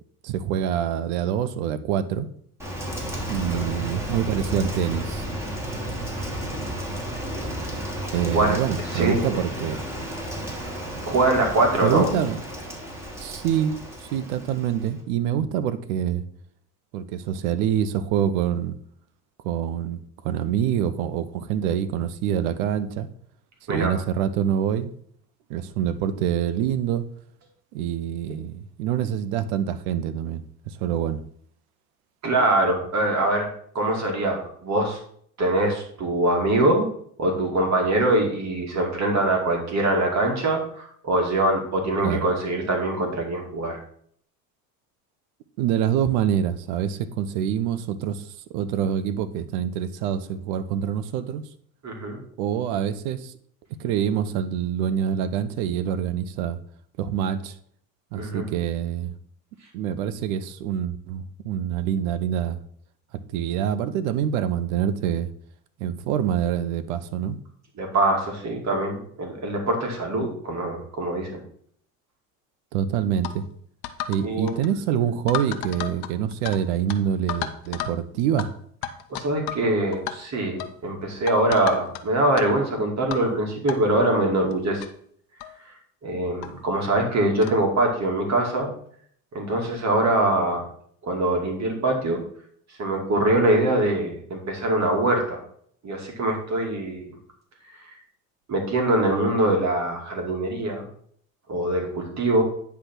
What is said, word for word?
Se juega de a dos o de a cuatro. Muy parecido al tenis. Eh, bueno, bueno sí. Me gusta porque... Juegan a cuatro, ¿no? Gusta... Sí, sí, totalmente. Y me gusta porque, porque socializo, juego con, con, con amigos con, o con gente ahí conocida de la cancha. Si bien hace rato no voy, es un deporte lindo y, y no necesitas tanta gente también. Eso es lo bueno. Claro, eh, a ver, ¿cómo sería? Vos tenés tu amigo o tu compañero y, y se enfrentan a cualquiera en la cancha o llevan o tienen que Claro. conseguir también contra quién jugar. De las dos maneras, a veces conseguimos otros, otros equipos que están interesados en jugar contra nosotros, Ujú. o a veces escribimos al dueño de la cancha y él organiza los match. Así Ujú. que me parece que es un- una linda, linda actividad. Aparte también para mantenerte en forma de, de paso, ¿no? De paso, sí, también. El, el deporte es salud, como, como dicen. Totalmente. ¿Y, y Y tenés algún hobby que, que no sea de la índole deportiva? vos sabés que sí, empecé ahora, me daba vergüenza contarlo al principio, pero ahora me enorgullece. Eh, como sabes que yo tengo patio en mi casa, entonces ahora cuando limpié el patio se me ocurrió la idea de empezar una huerta. Y así que me estoy metiendo en el mundo de la jardinería o del cultivo.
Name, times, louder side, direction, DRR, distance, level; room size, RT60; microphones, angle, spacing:
voice 1, 0.2-2.3 3.3-5.3 8.1-9.8 11.8-12.4 13.2-13.7 14.0-16.2 16.9-18.8 19.4-20.0 20.2-23.1 23.7-24.9 25.5-27.0 27.7-30.4 30.7-31.2 42.0-42.3 45.6-51.4 52.4-53.3 53.8-56.6 57.0-57.6 58.1-59.1 59.7-62.6 63.3-65.3 65.8-67.4 72.7-73.4 74.1-78.5, right 9 dB, 75° right, 13 dB, 0.9 m, -26 dB
Rain, 2.6-15.0, right 1 dB, 5° right, 2.8 m, -32 dB
voice 2, 8.9-9.4 11.1-12.1 23.7-23.9 32.2-33.5 33.7-35.0 35.4-36.9 37.2-43.8 51.8-52.2 58.1-58.5 67.8-71.4 74.2-74.6 79.1-84.9 86.0-88.7 89.3-90.7 91.0-92.2 92.8-95.4 95.8-97.1 97.8-97.9 98.5-100.9 101.5-102.4, right 1 dB, 40° right, 2 dB, 2.4 m, -23 dB
sound 1, 73.2-73.4 73.8-74.2 74.5-74.7 75.3-76.6 76.9-77.0 77.3-78.0 78.4-78.5 78.8-79.6 79.9-80.1 80.6-80.8 81.3-82.0 82.4-82.5 83.1-83.3 83.7-83.8 84.5-84.6 84.8-84.9 85.4-85.5 86.4-86.5 87.4-87.6, left 11 dB, 60° left, 1.0 m, -32 dB
9.7 x 3.5 x 6.0 m, 0.62 s
hypercardioid pair, 80°, 43 cm